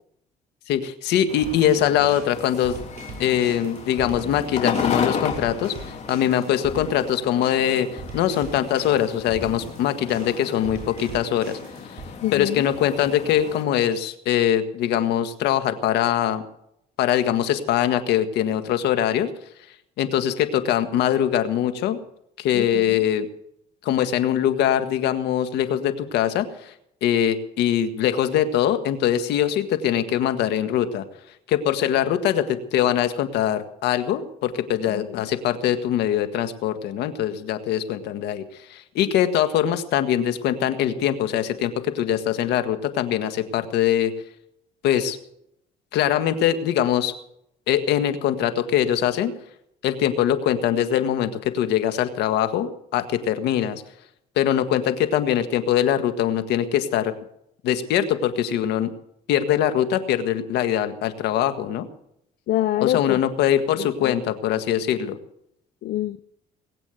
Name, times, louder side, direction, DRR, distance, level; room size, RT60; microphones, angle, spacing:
voice 1, 0.7-2.8 3.2-11.6 11.9-12.0 12.3-16.4 17.0-19.3 20.0-22.0 22.4-23.3 23.8-26.7 27.0-31.0 31.5-38.4 38.7-44.1 44.8-45.2 45.9-47.1 47.7-49.3 49.8-53.8 54.3-57.1 57.6-58.9 59.3-61.9 62.8-65.2, left 10 dB, 80° left, 9 dB, 1.6 m, -22 dB
sound 1, 1.3-13.6, left 6 dB, 40° left, 3.5 m, -34 dB
sound 2, 1.4-12.1, right 5 dB, 65° right, 7.9 m, -41 dB
voice 2, 12.2-12.6 22.5-23.0 34.9-35.3 62.5-63.2 63.8-64.2 65.8-66.2, left 14 dB, 65° left, 14 dB, 0.6 m, -26 dB
20.0 x 8.6 x 7.8 m, 0.75 s
cardioid pair, 110°, 17 cm